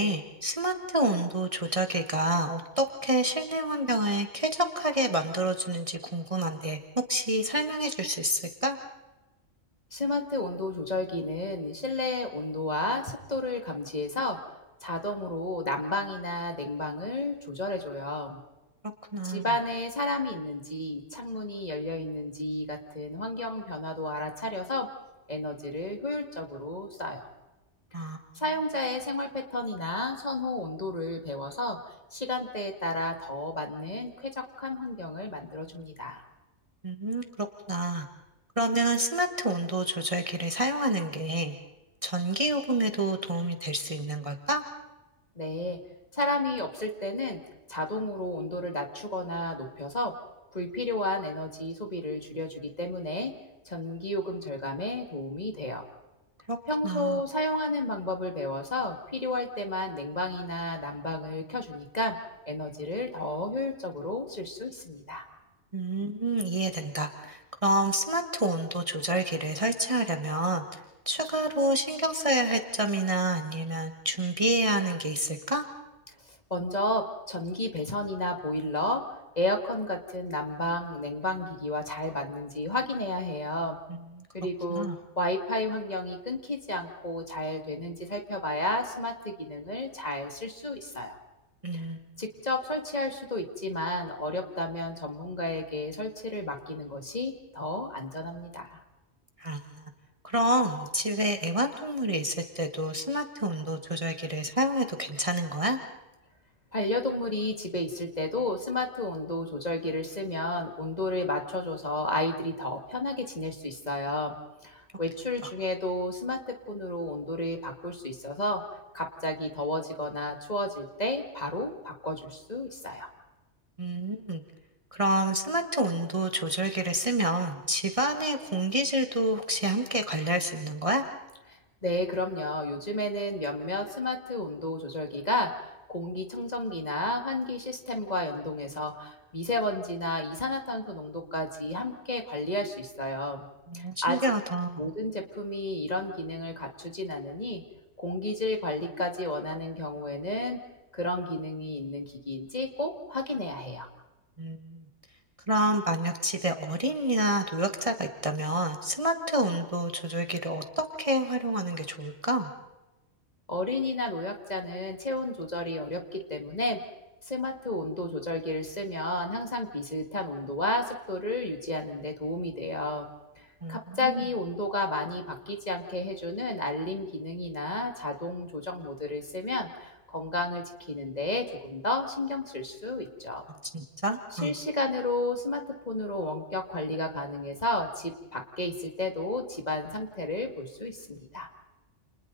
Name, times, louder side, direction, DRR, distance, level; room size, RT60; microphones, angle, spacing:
voice 1, 0.0-6.8 7.1-8.8 19.1-19.4 27.9-28.2 36.8-38.1 38.6-41.5 42.0-44.6 56.5-56.6 56.8-57.2 65.7-75.6 83.9-84.3 84.7-85.0 91.6-92.1 99.4-99.9 100.2-105.8 123.8-124.4 124.9-131.0 143.7-144.9 154.4-154.8 155.5-162.5 173.6-174.2 183.7-184.5, right 1 dB, 30° right, 5 dB, 1.4 m, -28 dB
voice 2, 9.9-14.4 14.8-18.4 19.2-24.9 25.3-27.3 27.9-36.2 45.4-45.8 46.1-47.4 47.7-50.1 50.5-53.3 53.7-55.9 56.7-62.1 62.5-65.3 76.5-79.0 79.4-83.8 84.3-84.9 85.2-91.2 91.7-91.9 92.2-98.8 106.7-114.3 114.6-116.4 116.7-118.6 118.9-123.1 131.8-143.5 143.7-144.2 144.8-147.6 148.0-150.6 150.9-153.9 163.5-166.8 167.3-173.1 173.4-183.4 184.3-191.5, left 1 dB, 35° left, 4 dB, 2.3 m, -32 dB
29.5 x 29.5 x 4.0 m, 1.1 s
omnidirectional pair, 1.2 m